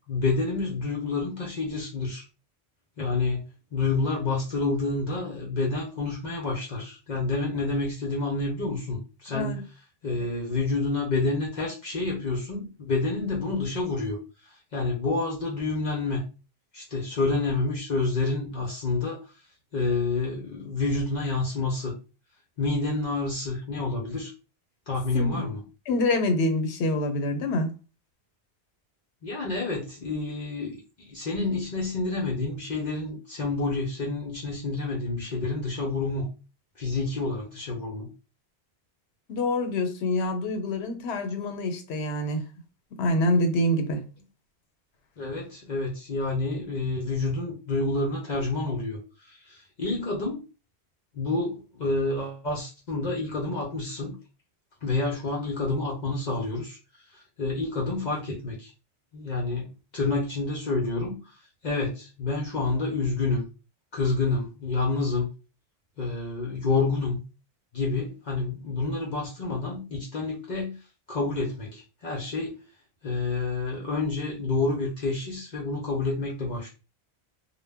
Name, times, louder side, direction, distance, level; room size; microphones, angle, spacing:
voice 1, 0.1-2.2 3.0-3.4 3.7-9.6 10.0-16.2 16.7-19.3 19.7-22.0 22.6-24.3 24.9-25.6 29.2-36.3 36.8-38.1 45.2-50.4 51.1-54.2 54.8-56.8 57.1-58.7 59.1-63.5 63.9-65.3 66.0-67.2 67.7-70.8 71.1-72.6 73.0-76.7, left 3 dB, 50° left, 0.6 m, -28 dB
voice 2, 9.3-9.6 10.1-10.3 25.1-25.5 25.9-27.7 39.3-42.4 43.0-44.0, left 1 dB, 85° left, 0.9 m, -26 dB
2.1 x 2.0 x 3.4 m
omnidirectional pair, 1.1 m